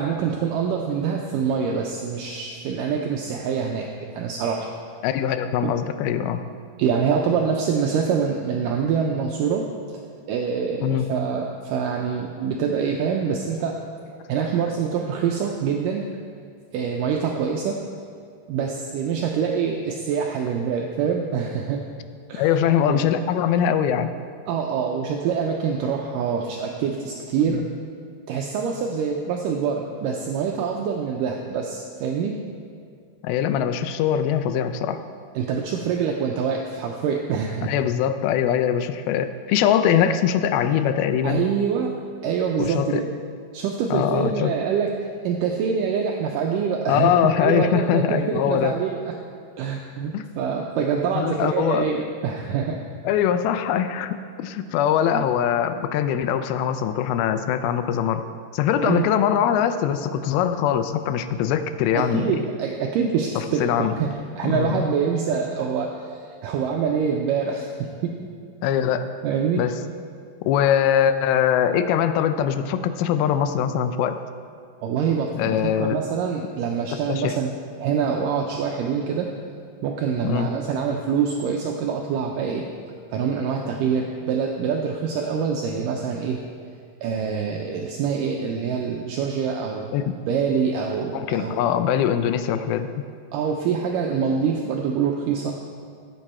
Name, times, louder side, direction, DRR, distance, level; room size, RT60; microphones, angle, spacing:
voice 1, 0.0-4.7 5.6-5.8 6.8-10.0 10.3-13.8 14.3-16.0 16.7-17.8 18.5-21.8 22.3-22.5 22.9-23.0 24.5-27.7 28.3-32.3 35.4-37.7 41.2-42.0 42.2-43.1 43.5-44.9 45.2-47.1 47.4-49.1 49.6-52.8 55.1-55.2 58.8-59.1 62.0-68.3 69.2-69.6 74.8-77.5 77.8-79.3 79.8-82.7 83.1-86.4 87.0-89.9 90.3-91.7 93.3-95.5, right 6 dB, 75° right, 1 dB, 2.1 m, -25 dB
voice 2, 5.0-6.4 10.8-11.1 22.4-24.1 27.5-27.7 33.2-35.0 37.6-41.5 42.6-43.0 43.9-44.5 46.9-48.8 50.1-50.2 51.1-51.9 53.1-58.2 58.5-62.3 63.4-63.9 64.4-64.9 68.6-69.1 69.6-69.8 70.4-74.2 75.4-76.0 77.1-77.4 80.2-80.5 89.9-90.2 91.1-93.0, left 9 dB, 85° left, 10 dB, 2.5 m, -22 dB
14.5 x 8.0 x 4.3 m, 2.2 s
omnidirectional pair, 4.3 m